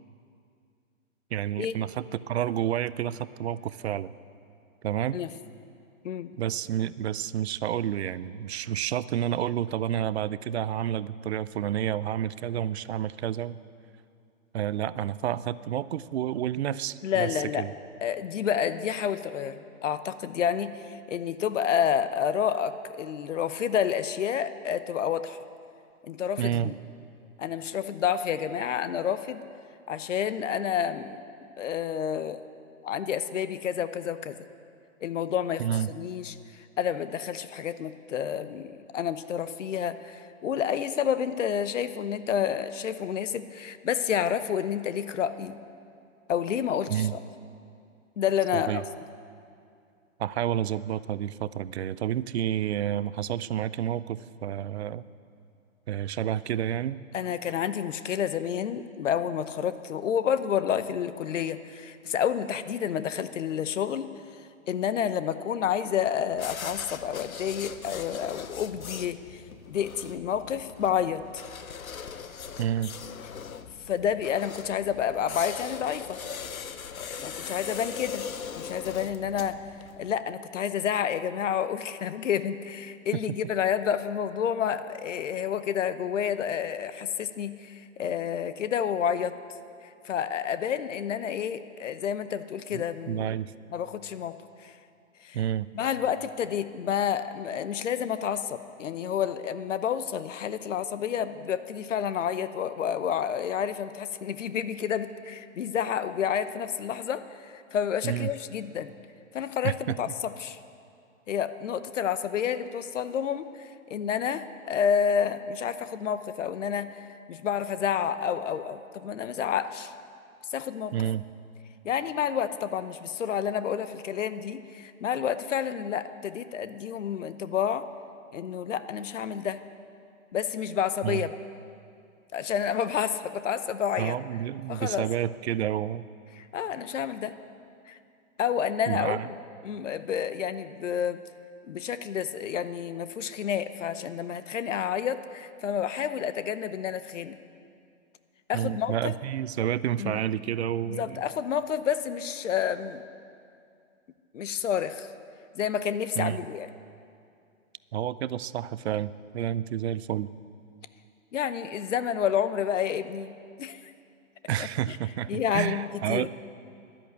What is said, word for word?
يعني انا ايه؟ خدت القرار جوايا كده، خدت موقف فعلا. تمام. يس. امم. بس م... بس مش هقول له، يعني مش مش شرط ان انا اقول له طب انا بعد كده هعاملك بالطريقه الفلانيه وهعمل كذا ومش هعمل كذا. آه لا، انا فا- خدت موقف و... ولنفسي لا لا بس لا. كده. آه، دي بقى دي حاول تغيرها، اعتقد يعني ان تبقى ارائك الرافضه للاشياء آه، تبقى واضحه. انت رافض ليه؟ امم. انا مش رافض ضعف يا جماعه، انا رافض عشان انا آه عندي اسبابي كذا وكذا وكذا. الموضوع ما امم. يخصنيش، انا ما بتدخلش في حاجات مت... انا مش طرف فيها. قول اي سبب انت شايفه ان انت شايفه مناسب، بس يعرفوا ان انت ليك رأي، او ليه ما قلتش رأيي. امم. ده اللي انا صحيح. اقصده. هحاول اظبطها دي الفتره الجايه. طب انتي آه، ما حصلش معاكي موقف آه، آه، شبه كده يعني؟ انا كان عندي مشكله زمان باول ما اتخرجت، وبرضه والله في الكليه، بس اول ما تحديدا ما دخلت الشغل، ان انا لما اكون عايزه اتعصب او اتضايق او أو ابدي ضيقتي من موقف بعيط. امم. فده بي انا ما كنتش عايزه ابقى ابقى بعيط يعني ضعيفه، ما كنتش عايزه ابان كده، مش عايزه ابان ان انا، لا انا كنت عايزه ازعق يا جماعه واقول كلام جامد. ايه اللي يجيب العياط بقى في الموضوع؟ ما إيه هو كده جوايا آه، حسسني آه، كده وعيطت. فابان ان انا ايه زي ما انت بتقول كده، م- ضعيف. ما باخدش موقف. امم. مع الوقت ابتديت ما ما- مش لازم اتعصب، يعني هو لما بوصل لحالة العصبية ببتدي فعلا اعيط، وعارف لما تحس ان في بيبي كده بت- بيزعق وبيعيط في نفس اللحظة، فبيبقى شكلي وحش جدا. فانا قررت ما اتعصبش. هي نقطة العصبية اللي بتوصل لهم ان انا آه، مش عارفة اخد موقف، او ان انا مش بعرف ازعق او او او طب ما انا ما ازعقش، بس اخد موقف. امم. يعني مع الوقت طبعا مش بالسرعة اللي أنا بقولها في الكلام دي، مع الوقت فعلا لا ابتديت أديهم انطباع إنه لا أنا مش هعمل ده، بس مش بعصبية بقى، عشان أنا ما بعصب بتعصب بعيط. اه، ب- فخلاص، بثبات كده و... اه أنا مش هعمل ده. أو إن أنا أقول مع. م- ب يعني ب بشكل س- يعني ما فيهوش خناق، فعشان لما هتخانق هعيط، فما بحاول أتجنب إن أنا أتخانق، آخد مم. بقى موقف. في ثبات مم. انفعالي كده و... بالظبط، اخد موقف بس مش مش صارخ زي ما كان نفسي اعمله مم. يعني. هو كده الصح فعلا، كده انت زي الفل. يعني الزمن والعمر بقى يا ابني يعلم حاول كتير.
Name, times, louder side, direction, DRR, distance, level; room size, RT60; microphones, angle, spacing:
voice 1, 1.3-4.1 4.8-5.2 6.4-13.6 14.5-17.7 26.4-26.7 35.6-35.9 46.9-47.2 48.7-48.8 50.2-55.0 55.9-57.0 72.6-72.9 92.7-93.5 95.3-95.7 108.0-108.3 109.6-110.0 120.9-121.2 131.0-131.2 134.0-136.1 138.9-139.3 148.5-151.2 156.2-156.4 157.9-160.3 164.5-166.3, right 11 dB, 50° right, 17 dB, 0.5 m, -30 dB
voice 2, 6.0-6.4 17.0-17.7 18.0-25.4 26.0-26.8 27.4-29.4 29.9-31.2 31.6-32.5 32.8-34.4 35.0-45.6 46.3-47.1 48.2-48.8 57.1-64.1 64.7-71.4 73.9-76.2 77.0-78.3 78.6-79.6 80.0-89.4 90.0-93.4 93.7-94.4 94.6-94.8 95.2-95.4 95.7-108.9 109.3-110.6 111.3-119.9 120.5-120.9 121.8-127.9 128.3-129.6 130.3-131.3 132.3-134.1 134.7-135.1 136.4-137.3 137.9-138.0 138.4-139.2 139.6-141.2 141.6-147.4 148.5-149.1 150.0-150.2 150.9-153.0 154.3-155.1 155.5-156.7 161.3-163.9 164.6-165.0 165.3-166.3, left 8 dB, 60° left, 13 dB, 0.9 m, -29 dB
sound 1, 66.3-80.1, left 7 dB, 90° left, 0.9 m, -40 dB
13.5 x 11.0 x 7.9 m, 2.4 s
hypercardioid pair, 135°, 41 cm